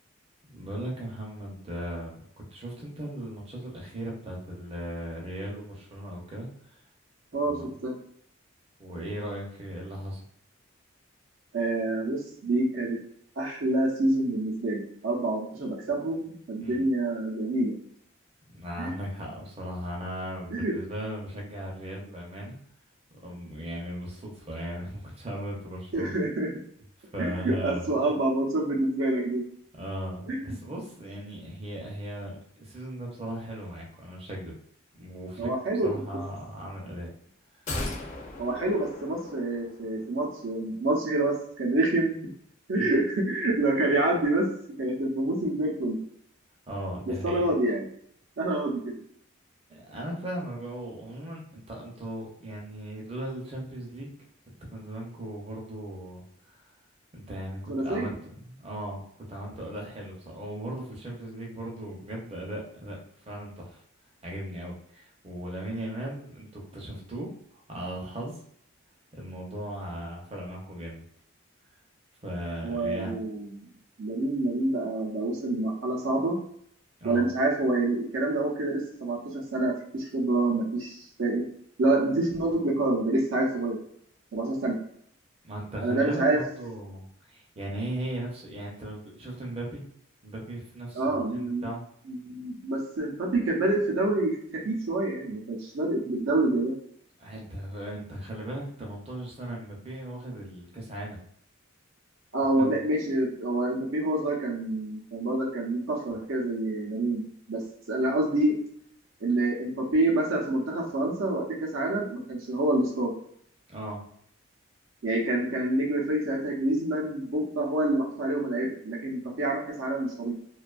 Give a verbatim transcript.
بقول لك يا محمد، آه، كنت شفت انت الماتشات الأخيرة بتاعت الريال وبرشلونة او كده اه و... شفت. وايه رأيك في ايه اللي حصل؟ آه بص، دي كانت احلى سيزون بالنسبه لي، اربعة ماتشات بكسبهم، مم. فالدنيا جميله. عندك حق بصراحة. انا بالنسبة لي انا بشجع الريال بأمانة. أم- يعني بالصدفة يعني ما كنتش عملت برشلونة. ف اسوء اربع ماتشات بالنسبه لك دي. اه بس بص، يعني هي هي السيزون ده بصراحة حلو معاكم، انا مش هكدب. وفليك هو حلو بصراحة بس عمل أداء. هو حلو بس مصر في في ماتش ماتش هنا بس كان رخم. لو كان يعدي بس كانت الموسم زي الفل. اه دي بس انا حقيقة. راضي يعني، انا راضي كده. انا فاهمك. اه عموما انت انتوا يعني لولا الشامبيونز ليج انت كان زمانكوا برضو. انت يعني كنت ثلاثيه. عملت اه كنت عملت اداء حلو بصراحه، وبرضه في الشامبيونز ليج برضه بجد اداء اداء فعلا تحفه. عجبني قوي. ولامين يامال انتوا اكتشفتوه على الحظ. الموضوع آه، فرق معاكوا جامد. ف هو يعني لامين لامين بقى بقى وصل لمرحله صعبه. وانا اه مش عارف هو يعني الكلام ده، هو كده لسه سبعتاشر سنه، مفيش خبره، مفيش فاهم. لا مفيش نضج قوي، ده لسه عيل صغير، سبعتاشر سنه. ما انت انا خلي ده مش بالك عارف. برضه. يعني هي هي نفس، يعني انت لو شفت مبابي. مبابي في نفس اه السن م- بتاعه. م- بس مبابي كان بادئ في دوري خفيف شويه، يعني ما كانش بادئ بالدوري ده. انت انت خلي بالك تمنتاشر سنة مبابي واخد الكاس عالم. اه هو واخد. لا ماشي. هو مبابي هو صغير كان كان برضه كان ليه طفره كده زي لامين. بس انا قصدي ان مبابي مثلا في منتخب فرنسا وقت كاس العالم ما كانش هو الستار. اه يعني كان كان نجم الفريق ساعتها جريزمان، بوجبا هو اللي محطوط عليهم اللعيبه، لكن مبابي عمل كاس عالم مش طبيعي.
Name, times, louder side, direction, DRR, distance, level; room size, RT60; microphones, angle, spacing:
voice 1, 0.4-2.2 2.5-6.8 7.4-7.7 8.8-10.2 16.6-16.8 18.5-22.6 23.2-26.2 27.0-27.9 29.7-34.5 34.9-35.5 35.8-37.1 42.8-43.0 46.7-47.5 49.7-54.1 54.7-56.2 56.5-56.6 57.1-59.0 59.3-63.0 63.2-63.8 64.2-68.4 69.1-71.0 72.2-73.1 77.0-77.3 85.4-89.8 90.2-91.8 97.2-101.2 102.5-102.8 113.7-114.0, right 1 dB, 30° right, -2 dB, 0.5 m, -37 dB
voice 2, 7.3-8.0 11.5-13.0 13.4-17.7 18.8-18.9 20.5-20.7 25.9-26.5 27.2-29.4 30.3-30.6 35.4-36.0 38.4-42.1 42.7-44.5 44.8-46.0 47.1-47.8 48.4-49.0 57.7-58.1 72.6-73.7 74.0-76.4 77.0-81.4 81.8-83.8 84.3-84.8 85.8-86.4 90.9-91.7 92.1-96.7 102.3-107.6 107.9-108.6 109.2-113.1 115.0-120.3, right 2 dB, 75° right, 0 dB, 0.6 m, -27 dB
sound 1, 37.7-40.0 40.3-40.4, left 2 dB, 35° left, 0.4 m, -37 dB
2.5 x 2.2 x 2.3 m, 0.66 s
head